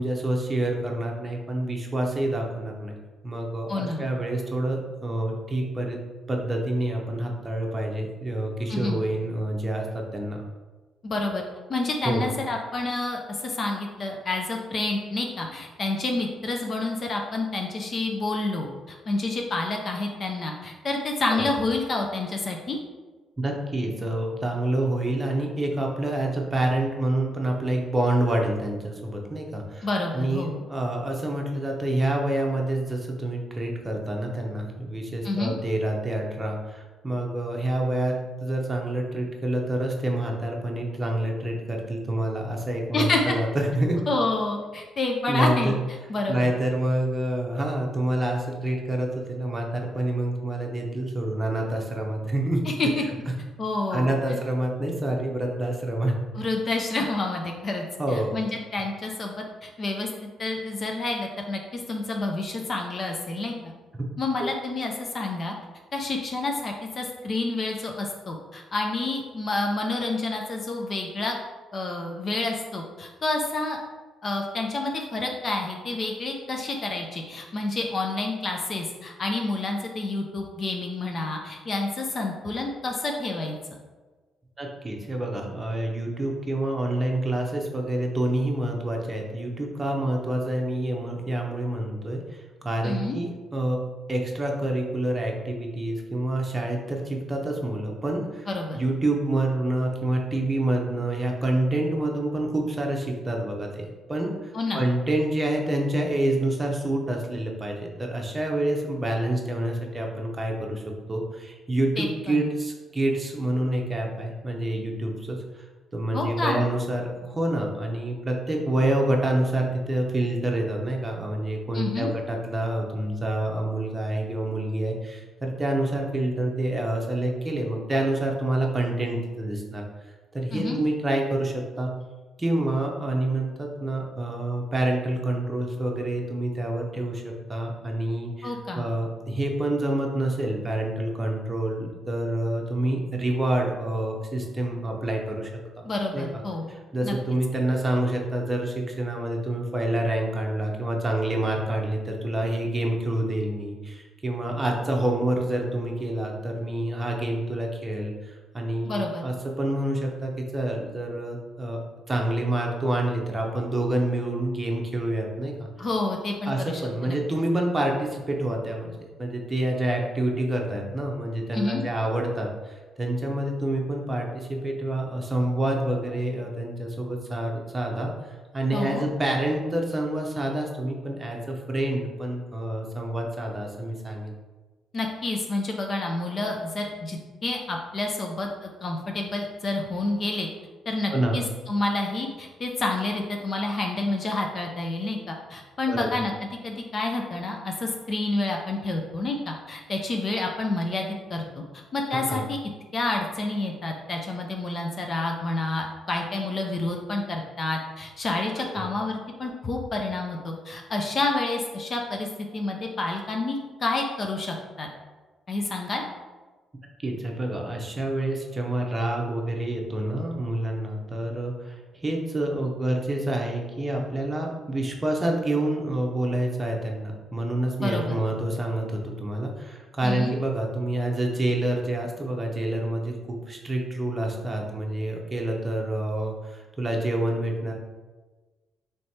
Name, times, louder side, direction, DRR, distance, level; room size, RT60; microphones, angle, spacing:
voice 1, 0.0-2.9 3.2-10.4 12.0-12.3 21.3-21.4 23.4-29.9 30.1-44.0 45.3-45.7 46.3-52.6 53.9-56.2 58.0-58.3 64.4-64.5 84.6-93.8 94.1-98.5 98.7-110.8 111.1-115.6 115.9-129.8 130.3-131.9 132.4-145.5 145.8-145.9 146.1-146.4 146.9-161.8 162.1-165.7 166.5-168.9 169.2-184.3 191.1-191.4 195.9-196.2 202.3-202.4 208.7-208.8 217.0-237.7, right 1 dB, 25° right, 0 dB, 0.8 m, -27 dB
voice 2, 3.7-4.1 8.7-9.0 11.0-11.4 11.7-22.8 29.8-30.6 35.2-35.5 42.9-43.4 44.1-45.7 46.1-46.5 52.7-53.0 53.6-54.4 56.4-60.1 60.4-63.7 64.2-65.6 65.9-71.3 71.7-73.8 74.2-83.6 92.8-93.2 98.5-98.8 104.5-104.8 112.0-112.5 116.1-116.6 121.7-122.1 130.5-130.8 138.4-138.9 145.8-146.7 147.0-147.1 158.8-159.2 165.8-166.8 167.1-167.2 171.5-171.8 178.7-179.1 184.9-190.5 190.9-202.6 202.9-212.3 212.5-214.9 215.5-216.0 227.8-228.2 230.0-230.3, left 2 dB, 45° left, 2 dB, 0.6 m, -29 dB
3.3 x 3.1 x 4.2 m, 1.3 s
cardioid pair, 90°, 0 cm